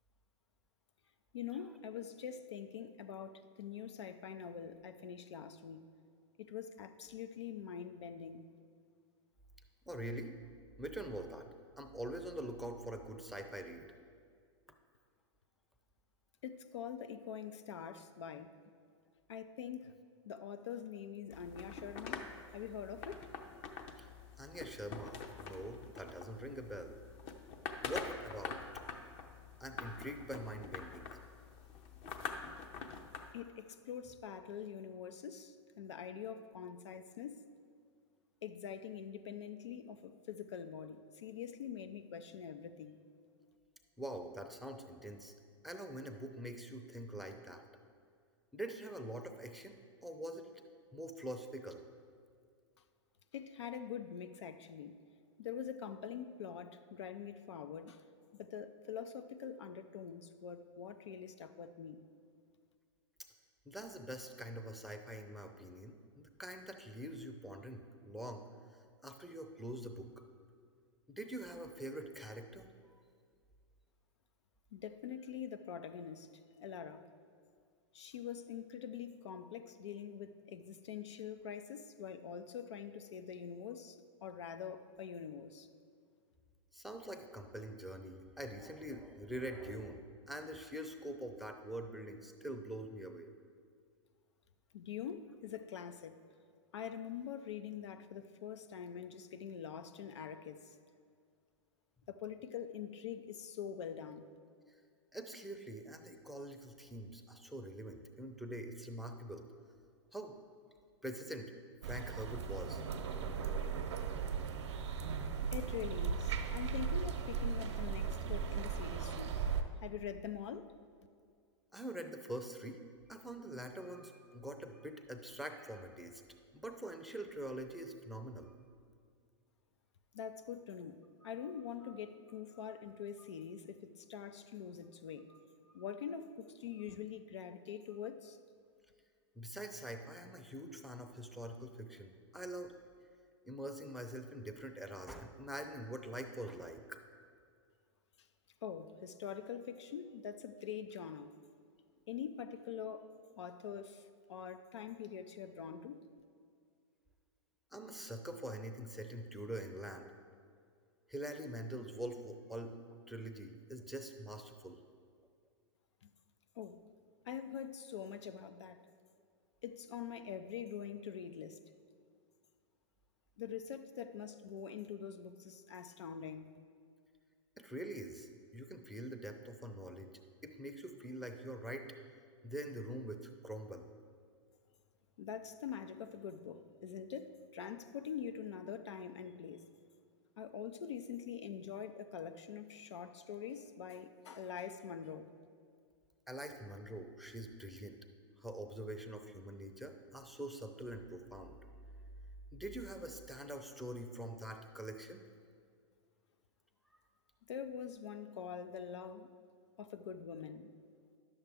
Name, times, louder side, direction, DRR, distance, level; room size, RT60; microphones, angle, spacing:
voice 1, 1.3-5.8 6.4-8.4 16.4-18.5 19.3-20.0 20.2-22.2 22.5-23.3 33.3-37.4 38.4-43.0 53.3-54.9 55.4-58.0 58.3-62.0 74.7-76.3 76.6-77.0 77.9-85.7 94.7-96.2 96.7-100.7 102.1-104.3 115.5-119.4 119.8-120.7 130.1-131.0 131.2-135.3 135.7-138.4 148.6-151.3 152.1-153.1 153.4-156.0 166.0-166.1 166.6-166.8 167.3-168.8 169.6-171.6 173.4-176.5 185.2-189.6 190.4-195.3 207.5-209.3 209.8-210.7, left 8 dB, 75° left, 10 dB, 0.5 m, -45 dB
voice 2, 9.9-10.3 10.8-11.5 11.8-13.9 24.0-24.1 24.4-27.0 27.8-28.6 29.6-31.2 44.0-45.3 45.6-47.6 48.5-50.5 50.9-51.8 63.7-68.4 69.0-70.1 71.1-72.6 86.7-93.3 105.1-109.4 110.1-110.3 111.0-111.5 111.8-112.8 121.7-122.8 123.1-126.2 126.5-128.6 131.2-131.3 131.8-132.0 132.5-132.7 135.7-135.8 136.9-137.0 139.4-142.7 143.4-147.0 157.7-160.1 161.1-162.7 163.1-164.8 177.6-180.1 180.4-181.9 182.4-183.9 196.3-198.0 198.4-201.6 202.5-205.2, right 1 dB, ahead, 4 dB, 0.6 m, -45 dB
sound 1, 21.3-33.3, left 5 dB, 40° left, 0.8 m, -46 dB
sound 2, 111.8-119.6, right 6 dB, 70° right, 0.8 m, -37 dB
10.5 x 7.1 x 3.4 m, 2.2 s
hypercardioid pair, 110°, 15 cm